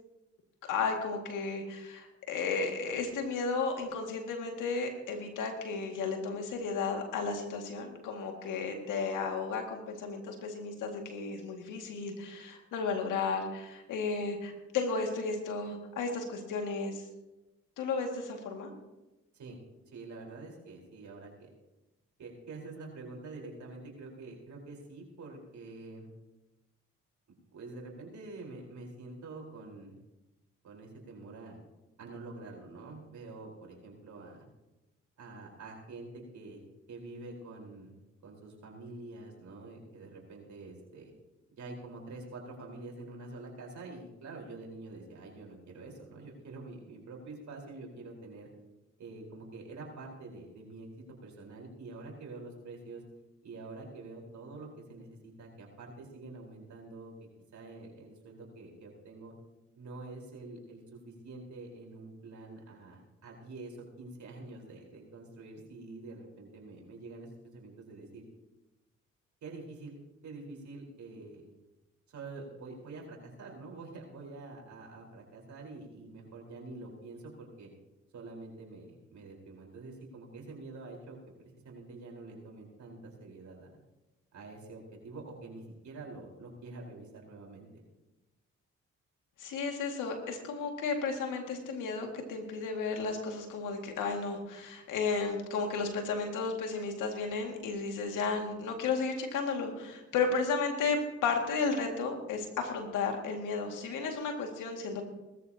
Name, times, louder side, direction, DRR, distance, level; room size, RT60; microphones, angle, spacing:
voice 1, 0.7-17.0 17.8-18.7 89.4-105.0, left 4 dB, 85° left, 3 dB, 2.2 m, -33 dB
voice 2, 19.9-21.5 22.2-26.1 27.5-29.9 30.6-31.6 32.0-34.4 35.2-36.6 36.9-37.9 38.2-41.1 41.6-48.5 49.0-50.9 51.2-53.0 53.4-57.1 57.5-59.3 59.8-68.2 69.4-70.0 70.2-71.5 72.1-77.7 78.1-83.7 84.3-87.8, right 3 dB, 65° right, -1 dB, 4.4 m, -46 dB
19.0 x 13.5 x 2.9 m, 1.0 s
supercardioid pair, 55°, 30 cm